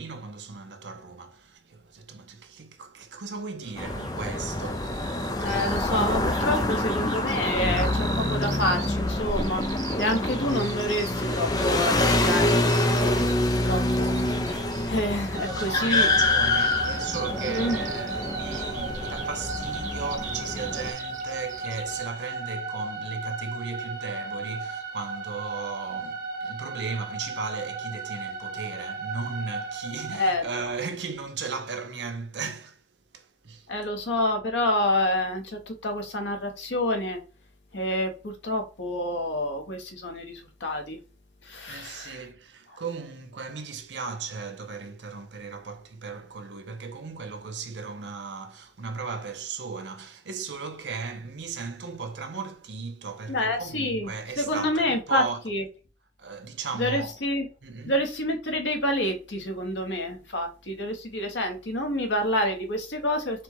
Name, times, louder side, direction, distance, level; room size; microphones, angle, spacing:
voice 1, 0.0-5.0 15.6-32.8 33.1-33.7 41.7-55.4 56.2-57.2 57.6-58.0, right 4 dB, 75° right, 0.7 m, -36 dB
sound 1, 3.6-22.1, right 4 dB, 40° right, 0.6 m, -42 dB
sound 2, 3.8-20.9, left 2 dB, 20° left, 0.4 m, -26 dB
voice 2, 5.4-9.6 10.0-13.3 13.6-16.1 17.5-17.8 30.1-30.4 33.7-37.2 37.7-41.0 41.4-42.3 42.7-42.8 53.3-54.1 54.4-55.6 56.7-57.5 57.9-63.4, left 1 dB, 80° left, 1.1 m, -28 dB
sound 3, 15.4-30.3, right 4 dB, 55° right, 1.1 m, -35 dB
4.3 x 2.2 x 4.4 m
head